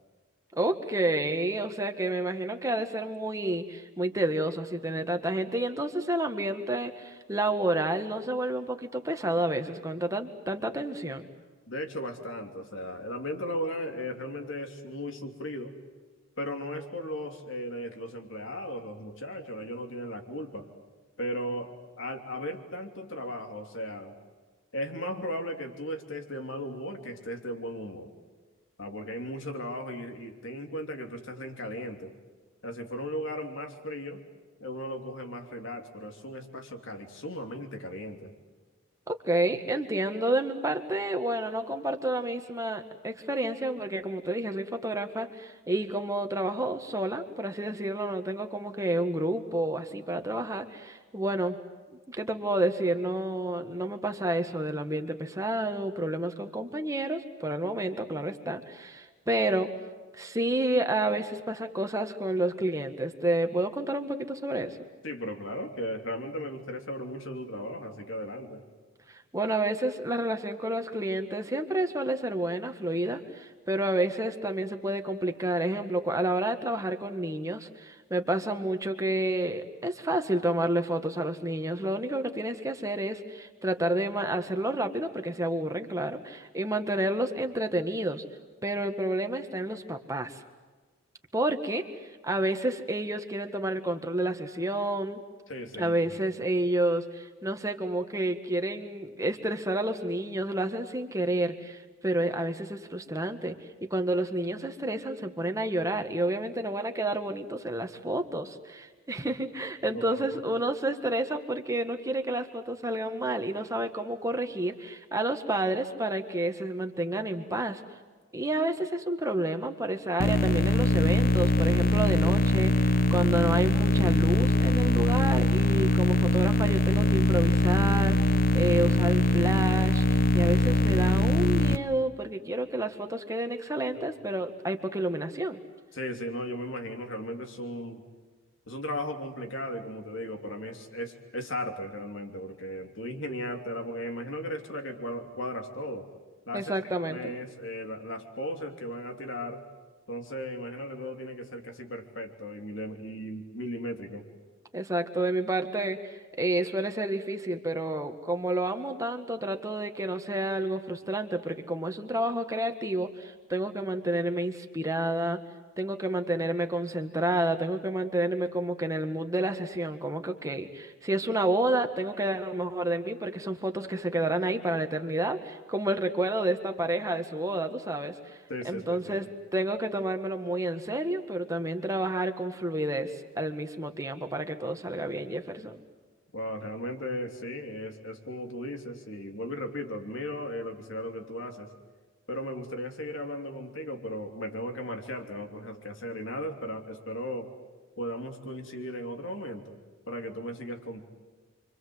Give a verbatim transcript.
Okey, o sea que me imagino que ha de ser muy muy tedioso así tener tanta gente, y entonces el ambiente laboral, ¿no se vuelve un poquito pesado a veces con tanta tanta tensión? De hecho, bastante. O sea, el ambiente laboral eh, realmente es muy sufrido, pero no es por los, eh, los empleados, los muchachos, ellos no tienen la culpa. Pero al haber tanto trabajo, o sea, es más probable que tú estés de mal humor que estés de buen humor. Ah, porque hay mucho trabajo y, y ten en cuenta que tú estás en caliente. O sea, si fuera un lugar más frío, eh, uno lo coge más relax, pero es un espacio cali sumamente caliente. Okey, entiendo. De mi parte, bueno, no comparto la misma experiencia porque, como te dije, soy fotógrafa y como trabajo sola, por así decirlo, no tengo como que un grupo así para trabajar. Bueno, ¿qué te puedo decir? No, no me pasa eso del ambiente pesado, problemas con compañeros, por el momento, claro está, pero sí a veces pasa cosas con los clientes. ¿Te puedo contar un poquito sobre eso? Sí, pero claro, que realmente me gustaría saber mucho de tu trabajo, así que adelante. Bueno, a veces la relación con los clientes siempre suele ser buena, fluida, pero a veces también se puede complicar. Ejemplo, cu- a la hora de trabajar con niños, me pasa mucho que es fácil tomarle fotos a los niños. Lo único que tienes que hacer es tratar de ma- hacerlo rápido porque se aburren, claro, y mantenerlos entretenidos. Pero el problema está en los papás. Porque a veces ellos quieren tomar el control de la sesión, Sí, sí, a entiendo. veces ellos, no sé, como que quieren estresar a los niños, lo hacen sin querer, pero a veces es frustrante. Y cuando los niños se estresan, se ponen a llorar y obviamente no van a quedar bonitos en las fotos. Ok. Entonces uno se estresa porque no quiere que las fotos salgan mal y no sabe cómo corregir a los padres para que se mantengan en paz. Y a veces es un problema por esa área, también en los eventos, por ejemplo de noche, cuando no hay mucha luz en el lugar y como fotógrafa yo tengo que improvisar, eh, usar el flash y a veces me da un miedo porque quiero que las fotos queden excelentes, pero hay poca iluminación. Sí, sí, no, yo me imagino, realmente es un, es un trabajo complicado y como te digo, para mí es, es, es arte realmente, porque tú ingeniártela, porque me imagino que eres tú la que cua- cuadras todo, las Exactamente. sesiones, eh, la- las poses que van a tirar, entonces imagino que todo tiene que ser casi perfecto y, mili- y milimétrico. Exacto, de mi parte eh, suele ser difícil, pero como lo amo tanto, trato de que no sea algo frustrante, porque como es un trabajo creativo, tengo que mantenerme inspirada, tengo que mantenerme concentrada, tengo que mantenerme como que en el mood de la sesión, como que, ok, si es una boda, tengo que dar lo mejor de mí, porque son fotos que se quedarán ahí para la eternidad, como el recuerdo de esta pareja de su boda, tú sabes. Sí, sí, sí, Entonces, sí. tengo que tomármelo muy en serio, pero también trabajar con fluidez al mismo tiempo para que todo salga bien, Jefferson. Wow, realmente sí, es, es como tú dices, y vuelvo y repito, admiro eh, lo que sea lo que tú haces, pero me gustaría seguir hablando contigo, pero me tengo que marchar, tengo cosas que hacer y nada, espera- espero podamos coincidir en otro momento para que tú me sigas contando.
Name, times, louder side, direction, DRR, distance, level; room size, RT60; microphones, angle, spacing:
voice 1, 0.5-11.3 39.1-51.5 52.1-59.7 60.2-64.8 69.1-88.2 88.6-90.4 91.3-91.8 92.2-95.2 95.8-103.5 103.9-117.8 118.3-135.6 146.5-147.4 154.7-165.4 165.8-178.4 178.6-179.2 179.5-185.8, right 1 dB, 15° right, 6 dB, 1.7 m, -30 dB
voice 2, 11.7-15.7 16.4-20.7 21.2-24.1 24.7-28.1 28.8-32.1 32.6-34.2 34.6-38.3 65.0-68.6 95.5-96.2 109.8-110.4 133.9-134.0 135.9-138.0 138.7-146.1 146.5-149.6 150.1-154.3 178.5-179.3 186.3-191.7 192.3-197.5 198.0-199.8 200.1-201.0, equal, 65° left, 5 dB, 3.2 m, -36 dB
sound 1, 120.2-131.8, left 2 dB, 45° left, 1.0 m, -23 dB
29.0 x 25.0 x 8.0 m, 1.4 s
head